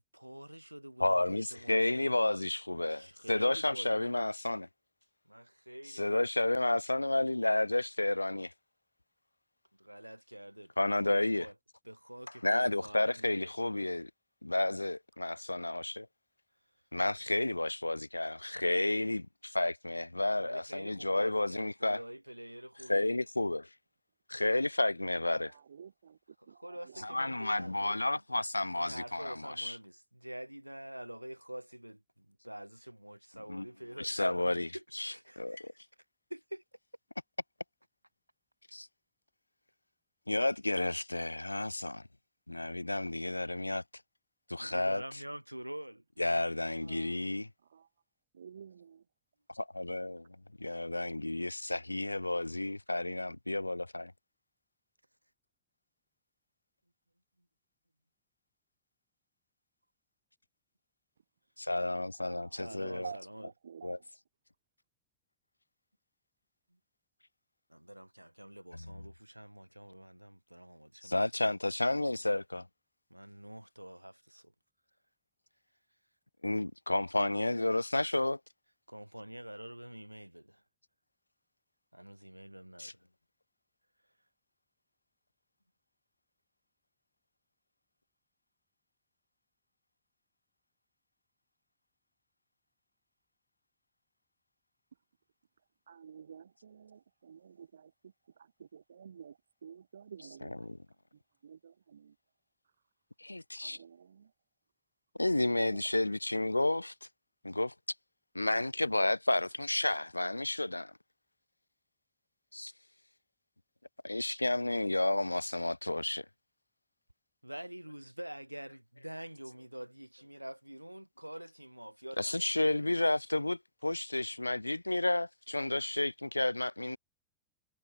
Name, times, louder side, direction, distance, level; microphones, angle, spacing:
voice 1, 0.1-2.1 2.9-4.2 5.3-6.2 9.7-11.5 11.8-13.5 20.4-23.0 26.4-28.2 28.8-35.8 36.3-36.6 44.6-46.0 62.6-63.5 66.7-66.8 67.7-71.6 73.1-74.5 78.9-80.6 81.9-83.0 117.4-122.5, right 1 dB, 90° right, 5.7 m, -47 dB
voice 2, 1.0-4.7 5.9-8.5 10.8-11.5 12.4-14.1 14.4-16.1 16.9-22.0 22.9-23.7 24.3-25.5 27.0-29.8 33.5-33.7 34.0-34.7 35.0-35.7 38.7-38.9 40.3-42.0 42.5-43.8 44.5-45.0 46.2-47.5 49.6-50.3 50.6-54.1 61.7-63.1 63.8-64.0 68.8-68.9 71.0-72.7 76.4-78.4 82.8-82.9 100.4-100.8 103.2-103.8 105.2-106.9 107.4-107.7 108.3-110.9 112.5-112.7 114.0-116.2 122.2-127.0, left 2 dB, 85° left, 0.6 m, -31 dB
voice 3, 25.4-26.2 26.5-27.9 46.8-47.2 47.7-47.9 48.3-49.0 62.2-62.5 62.8-63.9 95.9-97.9 98.4-100.5 101.4-102.1 103.6-104.3 105.4-105.8, right 7 dB, 70° right, 1.6 m, -50 dB
figure-of-eight pair, 90°, 0 cm